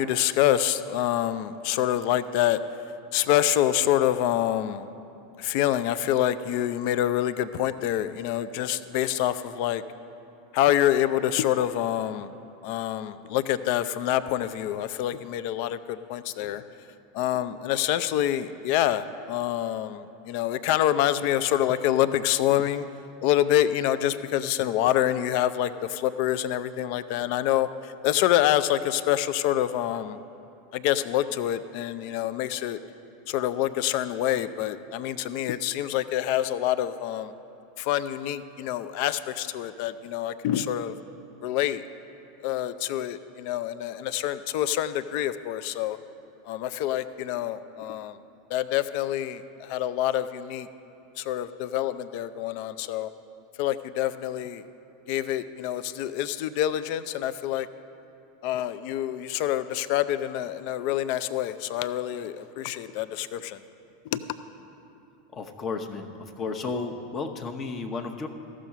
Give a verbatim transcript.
we discussed, um, sort of like that special sort of um, feeling. I feel like you you made a really good point there. You know, just based off of like how you're able to sort of um, um, look at that from that point of view. I feel like you made a lot of good points there. Um, and essentially, yeah, um, you know, it kind of reminds me of sort of like Olympic swimming a little bit, you know, just because it's in water and you have like the flippers and everything like that. And I know that sort of adds like a special sort of, um, I guess, look to it, and you know, it makes it sort of look a certain way. But I mean, to me, it seems like it has a lot of um, fun, unique, you know, aspects to it that you know I can sort of relate uh, to it, you know, in a, in a certain to a certain degree, of course. So um, I feel like you know um, that definitely had a lot of unique sort of development there going on. So I feel like you definitely gave it, you know, its due, its due diligence, and I feel like uh, you you sort of described it in a in a really nice way. So I really appreciate that description. Of course, man. Of course. So, well, tell me one of your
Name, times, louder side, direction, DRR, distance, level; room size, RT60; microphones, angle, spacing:
voice 1, 0.0-2.6 3.1-4.9 5.4-9.8 10.5-12.3 12.6-16.6 17.1-22.9 23.2-30.2 30.7-32.8 33.3-37.3 37.8-40.9 41.4-41.8 42.4-46.0 46.5-48.2 48.5-50.7 51.2-53.1 53.6-54.6 55.1-57.7 58.4-63.6 64.1-64.2, left 12 dB, 50° left, 14 dB, 0.4 m, -26 dB
voice 2, 65.3-68.3, left 4 dB, 30° left, 6 dB, 0.8 m, -33 dB
15.0 x 6.2 x 5.6 m, 2.8 s
figure-of-eight pair, 85°, 0 cm